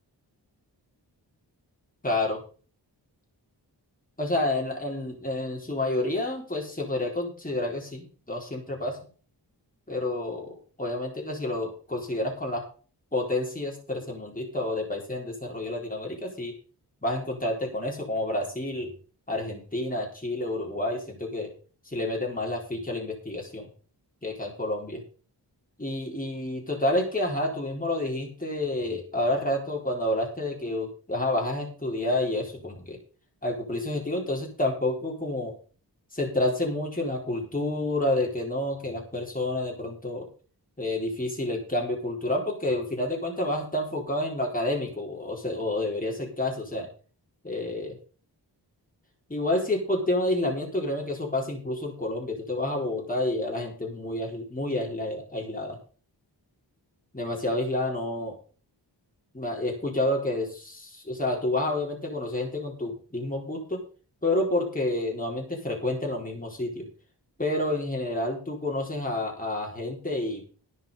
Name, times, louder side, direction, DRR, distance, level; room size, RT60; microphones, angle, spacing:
voice 1, 2.0-2.4 4.2-9.0 9.9-12.6 13.1-16.5 17.0-18.9 19.3-21.5 21.9-23.7 24.2-25.0 25.8-33.0 33.4-35.5 36.1-40.3 40.8-46.9 47.4-48.0 49.3-55.8 57.1-58.4 59.3-63.8 64.2-66.9 67.4-70.4, left 1 dB, 20° left, -1 dB, 4.2 m, -29 dB
11.0 x 9.7 x 5.4 m, 0.39 s
cardioid pair, 55°, 42 cm